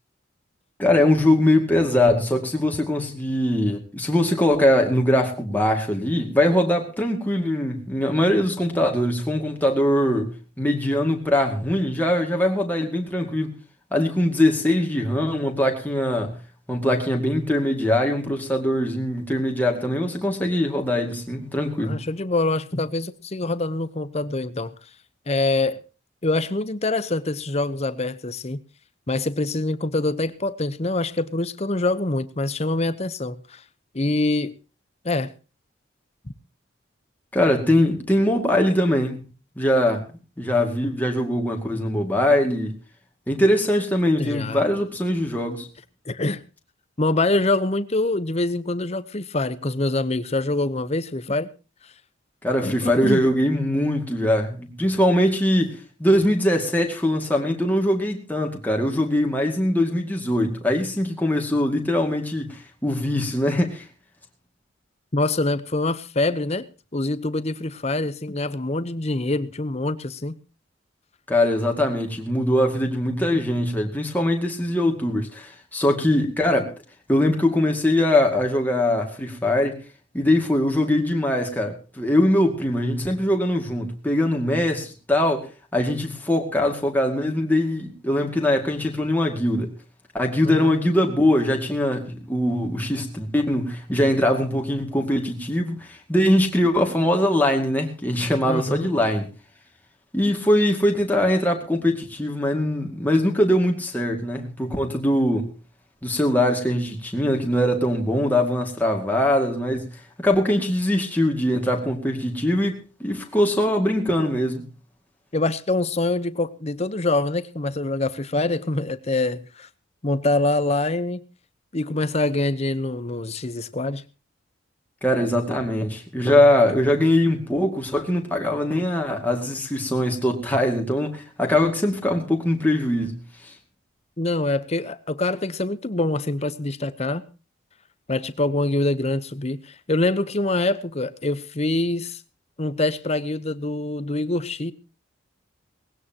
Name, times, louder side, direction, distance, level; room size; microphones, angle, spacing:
voice 1, 0.8-13.5 13.9-16.4 16.7-22.0 37.3-39.2 39.6-40.0 40.4-42.7 43.3-45.7 52.4-63.8 71.3-76.7 77.1-79.8 80.1-89.7 90.1-99.3 100.1-105.5 106.0-109.9 110.2-114.6 125.0-133.5, left 1 dB, 10° left, 2.3 m, -22 dB
voice 2, 21.8-24.7 25.3-25.8 26.2-28.6 29.1-33.6 33.9-34.5 35.0-35.3 44.2-44.6 46.1-46.4 47.0-51.5 52.6-53.2 65.1-66.7 66.9-70.4 90.4-90.8 98.5-98.9 115.3-119.7 120.0-121.2 121.7-124.0 134.2-137.2 138.1-142.2 142.6-144.7, left 2 dB, 35° left, 0.9 m, -25 dB
19.5 x 16.5 x 2.9 m
head